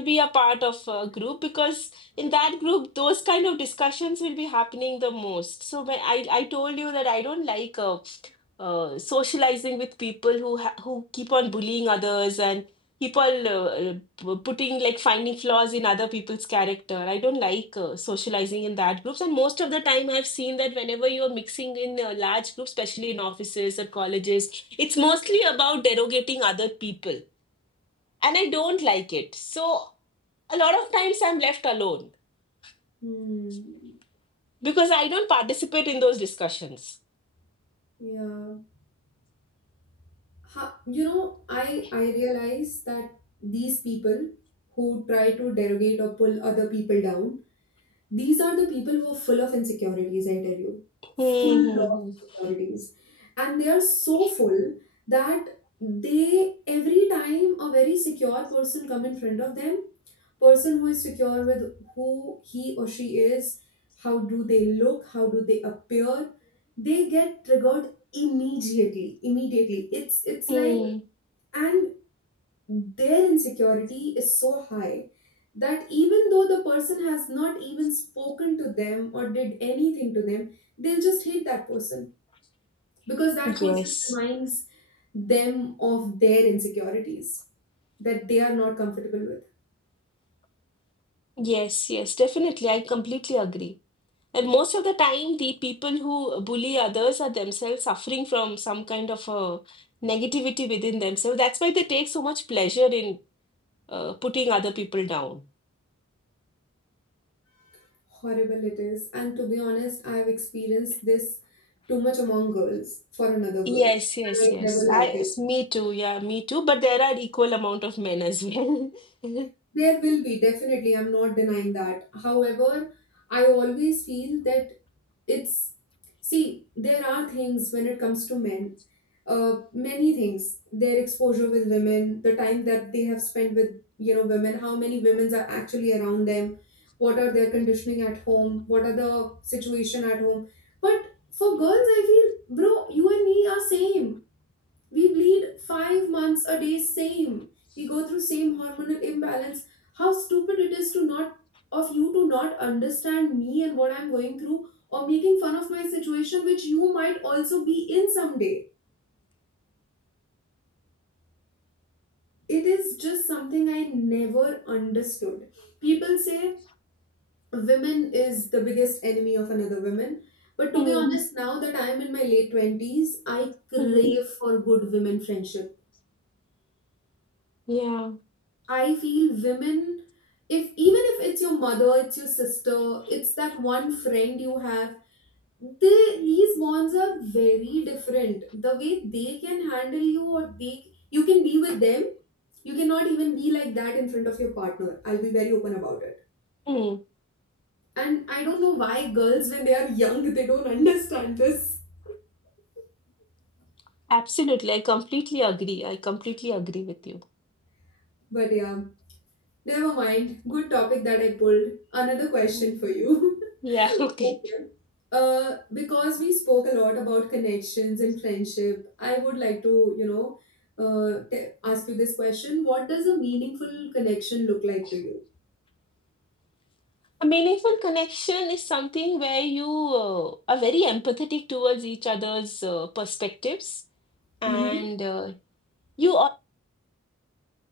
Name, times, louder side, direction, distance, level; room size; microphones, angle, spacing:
voice 1, 0.0-8.2 8.6-12.6 13.0-27.2 28.2-29.9 30.5-32.1 34.6-36.9 51.2-52.1 70.5-71.0 83.4-84.1 91.4-93.7 94.3-99.6 100.0-103.2 103.9-105.4 113.7-119.5 170.7-171.0 173.8-174.1 177.7-178.2 196.7-197.0 204.1-207.2 212.5-212.7 213.6-214.3 227.2-233.8 234.4-235.4 236.0-236.3, left 2 dB, 25° left, 0.7 m, -25 dB
voice 2, 33.0-33.9 38.0-38.6 40.5-43.1 43.4-44.4 44.8-47.4 48.1-50.8 51.4-52.0 52.3-52.9 53.2-54.8 55.1-55.5 55.8-59.9 60.4-63.5 64.0-66.3 66.8-70.9 71.5-71.9 72.7-75.0 75.6-82.1 83.1-83.8 84.1-84.6 85.1-87.3 88.0-89.4 108.2-111.3 111.9-112.9 113.2-113.8 114.3-115.3 119.7-122.9 123.3-124.7 125.3-125.5 126.3-128.7 129.3-130.5 130.7-136.6 137.0-140.4 140.8-141.1 141.4-144.2 144.9-147.5 147.8-149.6 150.0-151.3 151.7-158.6 162.5-165.5 165.8-166.6 167.5-170.2 170.6-175.7 178.7-180.0 180.5-185.0 185.6-190.8 191.1-192.1 192.6-196.1 198.0-201.7 208.3-208.9 209.7-214.7 215.1-220.4 220.8-225.2 234.5-234.8, left 1 dB, 70° left, 1.6 m, -24 dB
9.1 x 5.2 x 2.7 m
head